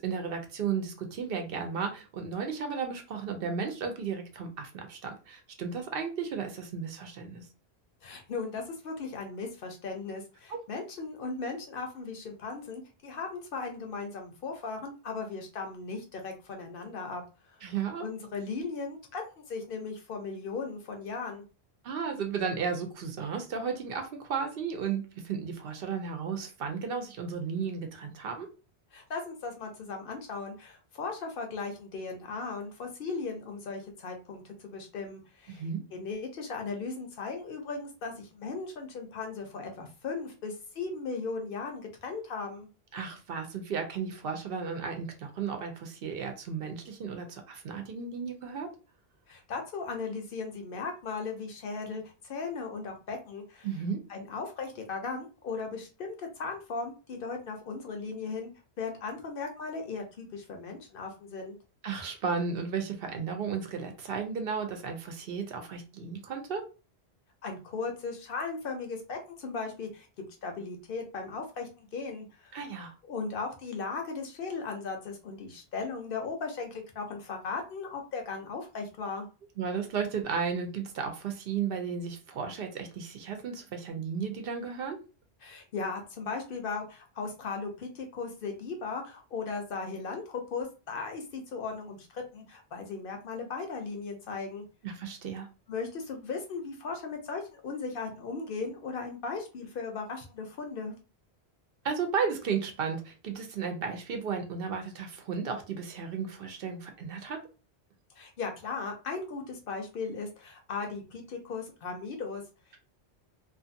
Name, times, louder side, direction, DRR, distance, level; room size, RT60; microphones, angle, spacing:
voice 1, 0.0-7.4 10.5-10.6 17.6-18.0 21.8-28.5 35.5-35.8 42.9-48.7 53.6-54.0 61.8-66.6 72.5-72.9 79.6-85.0 94.8-95.5 101.8-107.4, right 6 dB, 65° right, 5 dB, 0.7 m, -34 dB
voice 2, 8.0-17.2 18.0-21.4 28.9-35.6 35.9-42.7 49.3-53.7 54.1-58.5 58.8-61.6 67.4-70.1 70.4-72.6 73.1-79.3 85.4-94.7 95.7-100.9 108.2-112.4, left 4 dB, 60° left, 4 dB, 0.8 m, -37 dB
2.4 x 2.4 x 2.6 m, 0.33 s
omnidirectional pair, 1.1 m